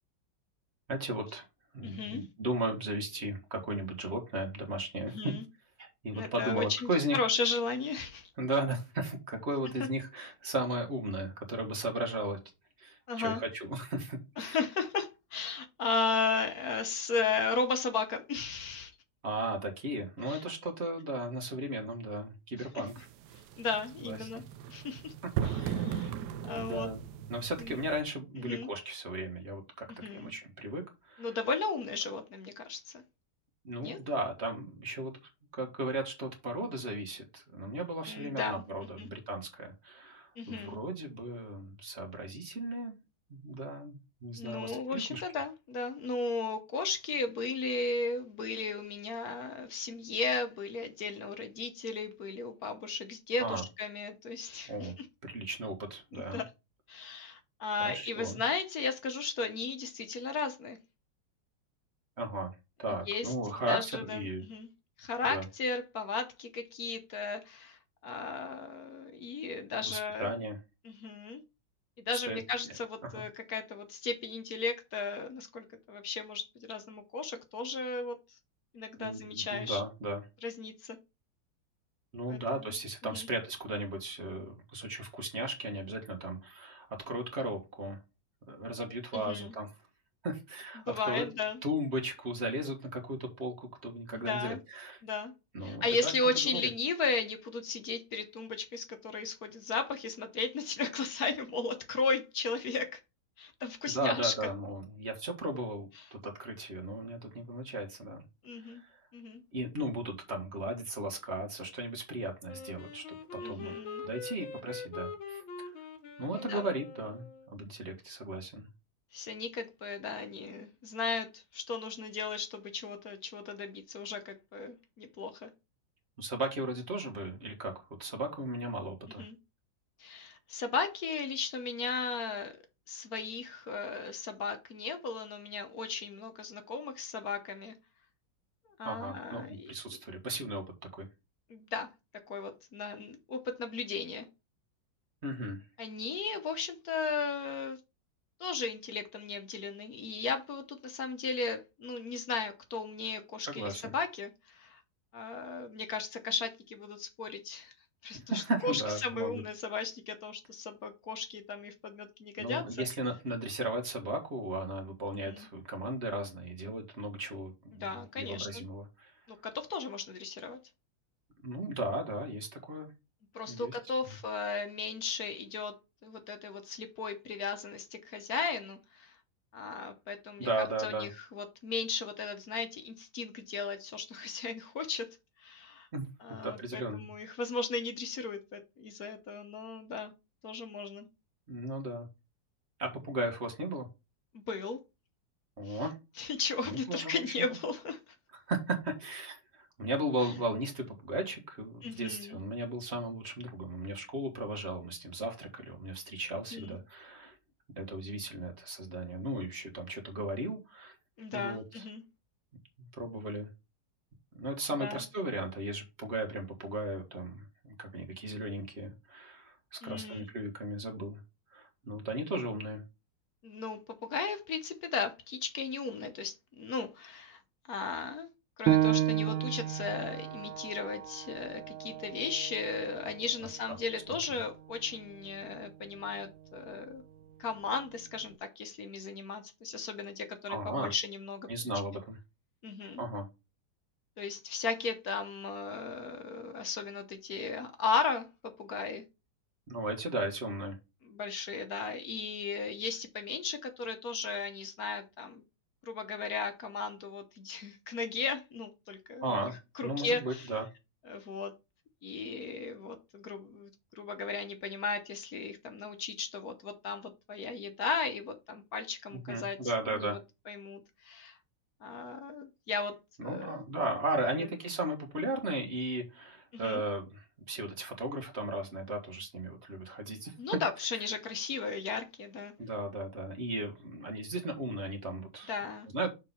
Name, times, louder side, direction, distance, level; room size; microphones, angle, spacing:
voice 1, 0.9-1.4 1.7-5.3 5.8-7.2 8.4-12.4 12.8-14.6 19.2-22.9 24.0-24.4 25.6-26.1 26.6-27.0 27.3-31.3 33.6-35.1 35.5-43.0 43.3-45.2 53.4-53.6 54.7-54.9 55.2-56.4 57.8-58.4 62.2-62.5 62.8-64.4 65.3-65.4 69.8-70.6 72.3-72.4 73.0-73.1 79.0-80.2 82.1-88.0 88.5-89.7 90.2-91.2 91.6-95.0 95.5-96.6 103.9-108.2 108.6-108.9 109.5-113.2 113.4-113.7 114.0-115.4 116.2-118.7 126.2-127.7 128.0-129.2 138.8-140.6 140.9-141.1 145.2-145.6 153.5-153.9 158.3-159.4 162.4-169.1 171.4-172.9 173.5-173.8 180.4-181.1 185.9-186.1 186.4-187.1 191.5-192.1 192.8-193.9 195.6-196.0 196.6-197.2 198.5-207.4 207.8-211.0 211.3-211.8 212.8-213.5 214.4-221.2 221.5-222.8 234.1-234.2 240.5-240.9 241.5-242.2 243.0-243.3 249.7-250.8 259.2-259.6 259.8-260.7 269.1-270.2 273.2-280.3 282.6-285.5 285.9-286.1, right 1 dB, 35° right, 1.8 m, -36 dB
voice 2, 1.8-2.2 5.0-5.4 6.1-8.3 9.8-9.9 10.2-10.3 13.1-13.4 14.4-18.9 20.3-20.4 22.6-22.8 23.6-24.4 24.7-25.1 25.4-26.1 26.4-26.9 27.6-27.8 28.4-28.7 29.9-30.3 31.2-33.0 33.8-34.0 38.1-38.6 39.0-39.1 40.4-40.8 44.4-55.1 56.1-56.4 56.9-60.8 62.9-63.3 63.7-64.7 65.0-70.4 70.8-71.4 72.1-78.2 78.7-79.8 80.4-81.0 82.3-82.7 83.1-83.3 89.1-89.5 90.8-91.6 94.1-94.6 95.0-95.3 95.6-103.0 103.4-104.3 106.0-106.1 108.4-108.8 109.1-109.4 113.4-114.0 116.3-116.7 119.1-125.5 129.2-129.4 130.0-132.5 132.9-137.7 138.8-140.0 141.5-141.9 142.3-144.3 145.8-147.8 148.4-154.8 155.1-157.7 158.0-162.9 165.3-165.5 167.7-168.6 169.4-170.6 173.3-175.7 176.0-179.1 179.5-185.1 185.4-185.9 186.2-190.1 190.4-191.1 194.3-194.8 195.6-195.8 196.2-198.0 200.2-200.3 201.8-202.4 206.5-206.8 211.2-212.0 214.8-215.0 219.8-220.3 223.4-227.4 227.7-228.3 228.6-237.0 237.4-241.5 242.6-243.0 244.2-248.3 248.6-249.0 251.0-255.4 255.8-259.5 259.8-260.5 261.1-261.5 262.0-269.6 269.9-270.2 270.5-271.4 271.8-273.0 273.2-273.6 276.5-276.8 280.4-282.5 285.5-285.9, left 4 dB, 55° left, 1.3 m, -35 dB
sound 1, 22.9-28.0, right 9 dB, 75° right, 1.1 m, -37 dB
Wind instrument woodwind instrument, 112.5-117.6, left 5 dB, 85° left, 1.9 m, -43 dB
Piano, 228.7-233.8 234.3-234.4 235.0-235.5, right 13 dB, 90° right, 1.4 m, -32 dB
6.6 x 3.8 x 5.6 m
omnidirectional pair, 2.1 m